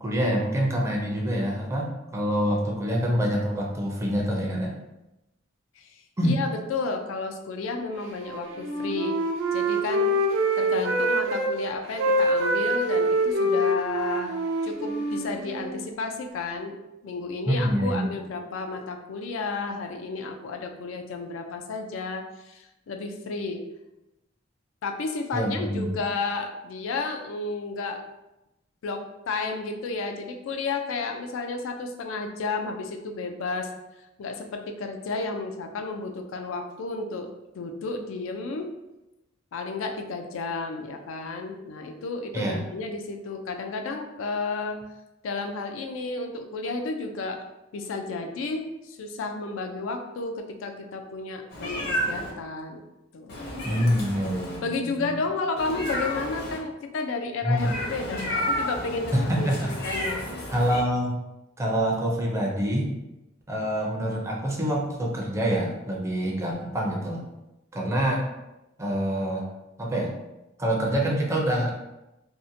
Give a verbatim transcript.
Kuliah ya mungkin karena ini juga ya apa kalau waktu kuliah kan banyak waktu free-nya tuh ya kan ya. Iya betul, kalau kuliah memang banyak waktu free. Jadi kan tergantung mata kuliah apa yang kita ambil dan itu sudah cukup bisa diantisipasi kan. Minggu ini Hmm, aku iya, iya. ambil berapa mata kuliah, hari ini aku ada kuliah jam berapa saja, lebih free. Tapi Iya, sifatnya juga benar-benar. dia nggak block time gitu ya. Jadi kuliah kayak misalnya satu setengah jam, habis itu bebas. Nggak seperti kerja yang misalkan membutuhkan waktu untuk duduk, diem, paling nggak tiga jam, ya kan? Nah itu itu Iya. bedanya di situ. Kadang-kadang eh, dalam hal ini untuk kuliah itu juga bisa jadi susah membagi waktu ketika kita punya banyak kegiatan. Tuh. Hmm, iya, iya. Bagi juga dong kalau kamu bagaimana kan kita dari era yang berbeda. Aku juga pengen dengar nih ceritanya. Kalau kalau aku pribadi, eh, menurut aku sih waktu kerja ya lebih gampang gitu loh. Karena eh, apa ya? Kalau kerja kan kita udah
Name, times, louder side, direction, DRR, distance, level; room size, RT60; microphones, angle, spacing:
voice 1, 0.0-4.7 6.2-6.4 17.5-18.2 25.3-26.0 42.3-42.6 53.7-55.2 57.4-57.7 59.1-59.7 60.5-61.1 61.6-62.9 63.5-67.2 67.7-68.2 68.8-69.5 69.8-70.1 70.6-71.7, equal, 15° right, -1 dB, 0.4 m, -26 dB
voice 2, 5.8-9.2 9.5-10.2 10.6-14.4 14.6-23.6 24.8-28.0 28.8-33.7 34.2-37.3 37.5-38.7 39.5-44.8 45.2-47.4 47.7-52.8 53.1-53.3 54.6-59.5 59.8-60.2, left 3 dB, 90° left, 4 dB, 0.3 m, -32 dB
Wind instrument woodwind instrument, 8.1-11.5 11.8-15.8, right 1 dB, 70° right, 0.4 m, -25 dB
Meow, 51.5-52.3 53.3-54.6 55.6-56.6 57.6-60.8, equal, 55° left, 0.7 m, -31 dB
2.6 x 2.1 x 2.6 m, 0.95 s
head